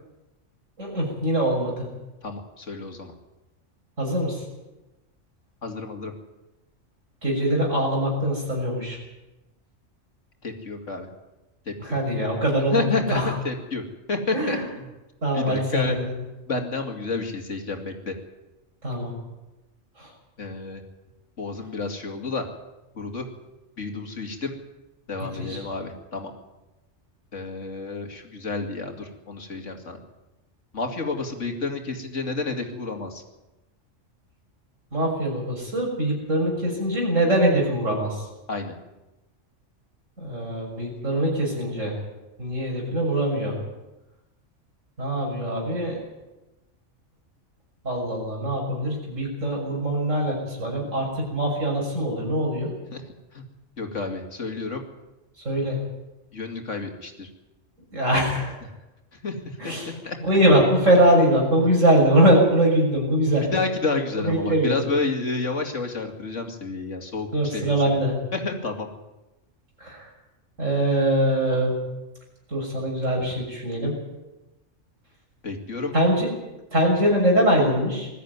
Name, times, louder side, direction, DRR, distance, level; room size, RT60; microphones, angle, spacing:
voice 1, 0.8-1.8 4.0-4.4 7.2-9.0 11.8-13.3 14.3-14.7 15.2-16.1 18.8-19.1 20.0-20.1 25.4-25.6 34.9-38.3 40.2-42.0 42.4-43.6 45.0-46.0 47.8-52.7 55.5-55.8 57.9-58.6 59.6-59.9 60.2-63.5 64.1-64.8 67.3-68.1 69.8-70.1 70.6-71.7 72.5-73.9 75.9-76.3 76.7-78.1, right 1 dB, 80° right, -1 dB, 6.9 m, -22 dB
voice 2, 2.2-3.1 5.6-6.1 10.4-11.1 11.7-12.0 12.7-14.9 15.3-16.0 16.5-18.1 20.4-20.8 21.4-22.5 22.9-23.3 23.8-24.5 25.1-26.3 27.3-30.0 30.7-33.2 38.5-38.7 52.9-53.0 53.3-53.4 53.8-54.8 56.3-57.3 59.1-60.2 63.5-67.3 67.5-68.0 68.3-68.9 75.4-75.9, left 3 dB, 75° left, 4 dB, 2.8 m, -30 dB
20.5 x 13.5 x 9.6 m, 1.0 s
omnidirectional pair, 1.3 m